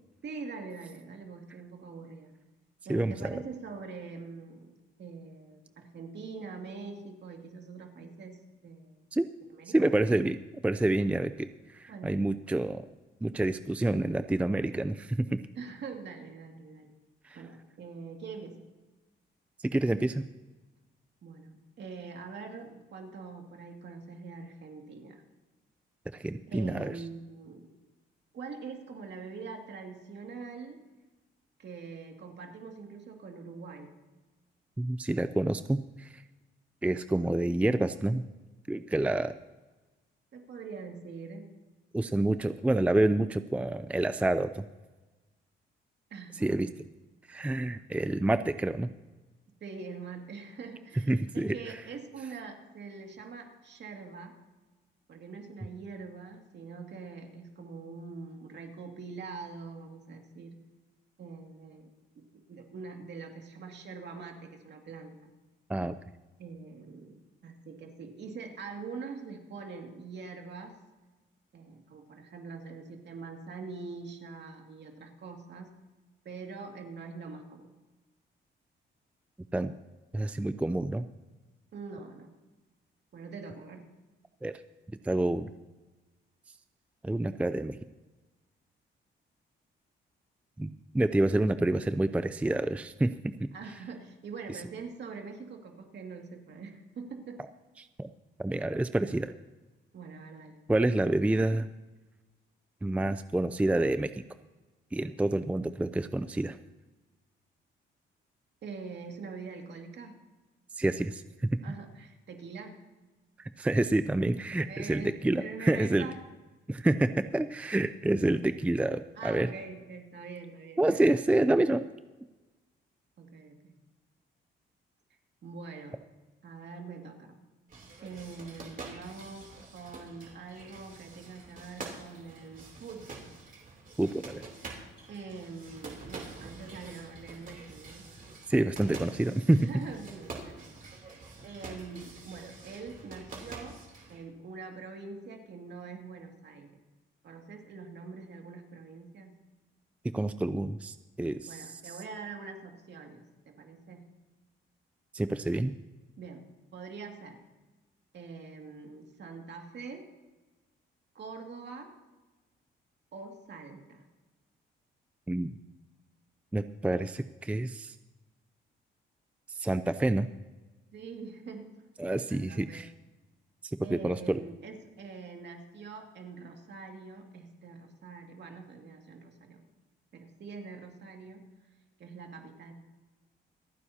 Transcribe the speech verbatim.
Sí, dale, dale, dale, porque estoy un poco aburrida. Sí, Eh, ¿te vamos a ver. parece sobre mm, eh, Argentina, México y quizás otros países de Sí, sí me Latinoamérica? parece bien, me parece bien, ya ve que hay Bueno, mucho, mucha discusión en Latinoamérica, ¿no? dale, dale, dale. Bueno, eh, ¿quién empieza? Si quieres empieza. Bueno, eh, a ver cuánto por ahí conoces de Argentina. Argentina, a ver. Em, ¿cuál es como la bebida tradicional que compartimos incluso con Uruguay? Si la conozco, es como de hierbas, ¿no? Que, que la Se podría decir. usan mucho, bueno, la beben mucho con el asado, ¿no? Sí, he visto. El mate, creo, ¿no? Sí, el mate. Es Sí. que es una, se le llama yerba, porque no es una hierba, sino que es como un recopilado, vamos a decir, eh, de, de una, de lo que se llama yerba mate, que es una planta. Ah, ok. Eh, así que sí. Y se- algunos les ponen hierbas, eh, como por ejemplo, no sé, decirte manzanilla y otras cosas, pero eh, no es lo más común. Tan, es así muy común, ¿no? No, no. Bueno, te toca ver. A ver, yo te hago una. Alguna acá de México. Mira, te iba a hacer una, pero iba a ser muy parecida, a ver. Y bueno, pero si Dice, es sobre México, capaz que no lo sepa. ¿Eh? también, a ver, es parecida. Bueno, a ver, dale. ¿Cuál es la bebida más conocida de México? Y en todo el mundo creo que es conocida. Eh, ¿es una bebida alcohólica? Sí, así es. Ajá. ¿Tequila? Sí, también es el ¿Ves? tequila. Pero no es Es esa. el, es el tequila. A Ah, ok, ver. ok, está bien, está bien. Oh, sí, sí, es lo mismo. Ok, ok. Bueno, a ver, me toca. Eh, vamos con algo que tenga que ver con el fútbol. Fútbol, a ver. Em, bueno, conoces a Lionel Messi, ¿no? Sí, bastante conocido. Sí, bueno. Em, bueno, él nació en una provincia que no es Buenos Aires. ¿Conoces los nombres de algunas provincias? Y conozco algunos. Bueno, te voy Es. a dar algunas opciones, ¿te parece? ¿Siempre sé bien? Bien, podría ser em, Santa Fe, Córdoba o Salta. Mm, Me parece que es Santa Fe, ¿no? Sí, Ah, es sí, Santa sí, Fe. sí, porque conozco el... Eh, es, eh, nació en Rosario, es de Rosario, bueno, no sé si nació en Rosario, pero sí es de Rosario, que es la capital.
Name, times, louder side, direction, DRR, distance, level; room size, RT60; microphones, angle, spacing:
voice 1, 0.2-2.3 2.8-4.7 5.0-9.0 9.5-9.9 11.9-12.2 15.6-16.9 17.3-18.6 21.2-25.2 26.5-27.7 28.3-30.9 31.6-33.9 40.3-41.5 46.1-46.7 49.6-54.4 55.1-60.6 61.2-61.9 62.1-65.3 66.4-70.8 71.5-75.8 76.2-77.7 81.7-82.3 83.1-83.9 93.5-97.4 99.9-100.6 108.6-110.2 111.6-112.8 114.7-116.2 119.2-121.0 123.2-123.8 125.4-126.1 126.4-127.4 128.0-133.4 135.1-138.1 139.5-140.8 141.4-143.8 144.1-146.7 147.2-149.3 151.4-154.1 156.2-157.4 158.1-160.1 161.1-161.9 163.1-164.0 170.9-171.9 172.3-172.9 173.8-179.6 180.1-181.5 182.0-182.7, right 4 dB, 60° right, 3 dB, 2.3 m, -44 dB
voice 2, 2.9-3.4 9.1-9.3 9.7-12.9 13.2-15.3 17.2-17.4 19.6-20.3 26.1-26.9 34.8-36.2 36.8-38.2 38.7-39.4 41.9-44.7 46.4-46.7 47.3-48.9 51.1-51.5 65.7-66.0 79.5-79.7 80.1-81.1 84.4-84.5 85.0-85.5 87.0-87.8 90.6-93.5 97.8-98.1 98.4-99.3 100.7-101.7 102.8-104.2 104.9-106.6 110.8-111.5 113.4-116.1 116.7-119.5 120.8-121.9 134.0-134.4 138.5-139.6 150.1-151.6 155.1-155.7 165.3-165.6 166.5-168.0 169.5-170.3 172.0-172.9 173.6-174.4, right 1 dB, 5° right, 12 dB, 0.4 m, -28 dB
sound 1, 127.7-144.2, right 3 dB, 45° right, 3.1 m, -47 dB
27.0 x 9.6 x 2.8 m, 1.2 s
cardioid pair, 90°, 20 cm